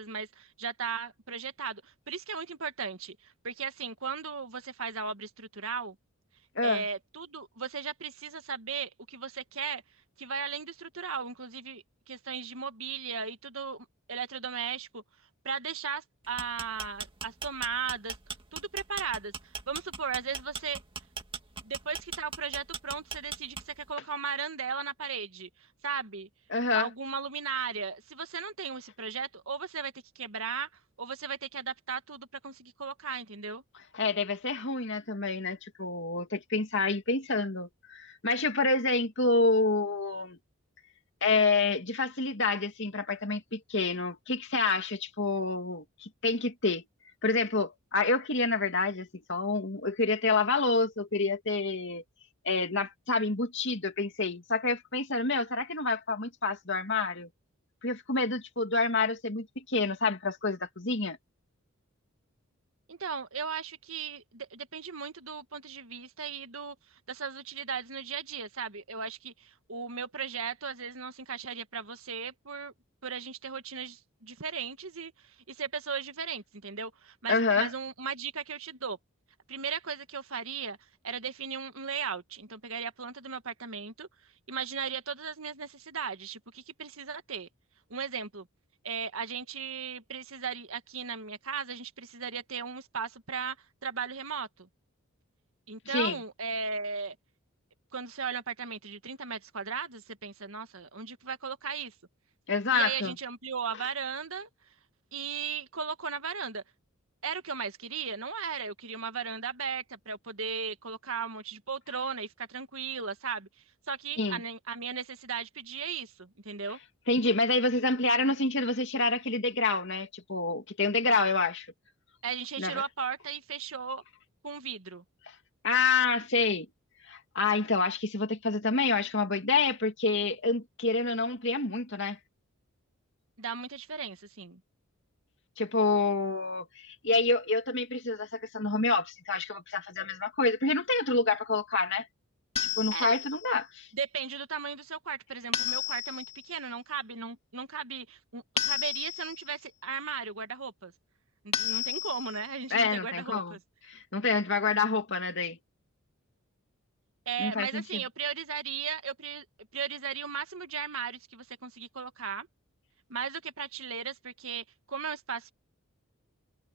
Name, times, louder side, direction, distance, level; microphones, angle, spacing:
voice 1, 0.0-5.9 6.6-9.8 10.2-15.0 15.4-18.2 18.5-19.3 19.7-20.8 21.6-25.5 25.8-26.3 26.7-30.7 31.0-33.6 62.9-66.7 67.1-72.7 73.0-79.0 79.5-80.8 81.0-84.1 84.5-87.5 87.9-88.5 88.8-93.6 93.8-94.7 95.7-97.1 97.9-101.9 102.7-104.5 105.1-106.6 107.2-113.5 113.9-116.8 122.2-124.0 124.4-125.0 133.4-134.6 138.6-138.7 142.9-143.2 143.9-150.9 151.4-153.6 157.2-159.4 159.7-162.5 163.1-165.5, right 6 dB, 70° right, 1.6 m, -36 dB
sound 1, 16.2-23.9, right 5 dB, 25° right, 1.9 m, -39 dB
voice 2, 26.5-26.9 33.9-40.4 41.2-46.8 47.2-52.0 52.4-57.3 57.8-61.2 77.3-77.7 95.9-96.2 102.5-103.1 114.2-114.4 117.1-121.7 122.6-122.8 125.6-126.7 127.1-132.2 135.6-142.1 142.8-143.9 152.7-153.6 153.9-155.6 157.4-157.8, left 3 dB, 55° left, 2.7 m, -28 dB
sound 2, 142.6-143.5 145.5-146.4 148.6-149.5 151.5-152.4, left 10 dB, 25° left, 2.3 m, -32 dB
head